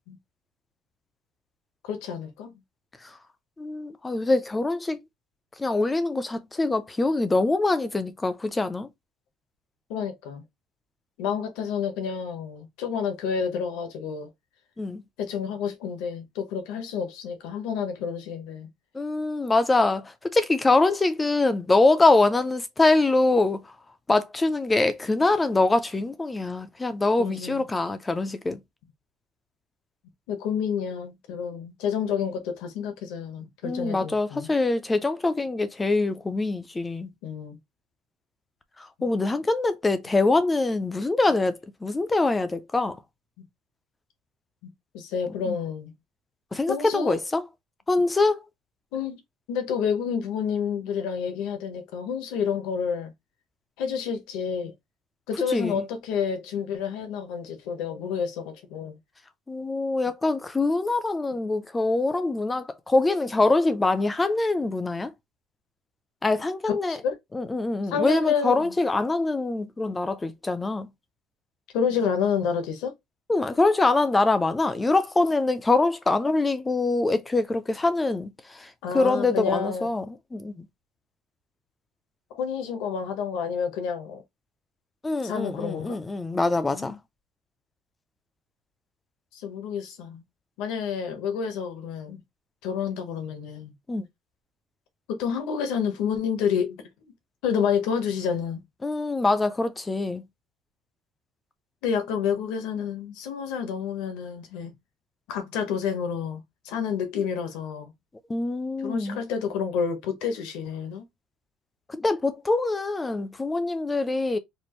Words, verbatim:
음. 그렇지 않을까? 음 아 요새 결혼식 그냥 올리는 거 자체가 비용이 너무 많이 드니까 그렇지 않아? 그러니까. 마음 같아서는 그냥 조그마한 교회에 들어가 가지고 음. 대충 하고 싶은데 또 그렇게 할 수는 없으니까 한 번 하는 결혼식인데. 음 맞아. 솔직히 결혼식은 너가 원하는 스타일로 맞추는 게 그날은 너가 주인공이야. 그냥 너 위주로 맞아. 가 결혼식은. 근데 고민이야. 그런 재정적인 것도 다 생각해서 음 결정해야 맞아. 되니까. 사실 재정적인 게 제일 고민이지. 음. 어 근데 상견례 때 대화는 무슨 대화를 해야 무슨 대화해야 될까? 글쎄 음. 그런 생각해 둔 거 혼수? 있어? 혼수? 혼 근데 또 외국인 부모님들이랑 얘기해야 되니까 혼수 이런 거를 해 주실지 그쪽에서는 그지. 어떻게 준비를 해 나간지 또 내가 모르겠어 가지고. 어 약간 그 나라는 뭐 결혼 문화가 거기는 결혼식 많이 하는 문화야? 아니 상견례 결혼식을? 음음음음. 왜냐면 상견례는 결혼식 안 하는 그런 나라도 있잖아. 결혼식을 안 하는 나라도 있어? 음 결혼식 안 하는 나라 많아. 유럽권에는 결혼식 안 올리고 애초에 그렇게 사는 그런 아 데도 그냥 많아서 음음. 혼인신고만 하던가 아니면 그냥 뭐 사는 그런 건가? 음음음음음. 맞아, 음. 맞아. 진짜 모르겠어. 만약에 외국에서 그러면 결혼한다 그러면은 음. 보통 한국에서는 부모님들이 그래도 많이 도와주시잖아. 음 맞아. 그렇지. 근데 약간 외국에서는 스무 살 넘으면은 이제 각자 도생으로 사는 느낌이라서 결혼식 음. 할 때도 그런 걸 보태 주시나? 근데 보통은 부모님들이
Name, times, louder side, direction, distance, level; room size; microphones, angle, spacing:
voice 1, 1.8-2.5 9.9-10.4 11.2-14.3 15.2-18.7 27.2-27.6 30.3-34.5 37.2-37.6 44.9-45.9 46.7-47.2 48.9-49.2 49.5-53.1 53.8-54.7 55.3-59.0 66.9-67.1 67.9-68.7 71.7-72.9 78.8-79.9 82.3-84.2 85.2-86.0 86.7-87.0 89.3-90.2 90.6-92.2 92.6-93.7 95.1-96.8 97.4-98.6 101.8-104.7 105.3-107.9 108.8-111.1, left 7 dB, 70° left, 1.1 m, -29 dB
voice 2, 3.6-5.0 5.6-8.9 14.8-15.0 18.9-23.6 24.1-28.6 33.6-37.1 38.8-43.0 45.5-45.6 46.5-47.4 47.9-48.4 55.5-55.8 59.5-65.1 66.2-67.0 67.3-70.9 73.3-80.7 85.0-87.0 93.9-94.1 98.8-100.2 108.3-109.2 111.9-114.4, left 2 dB, 10° left, 0.4 m, -24 dB
4.3 x 2.5 x 3.0 m
cardioid pair, 180°, 0 cm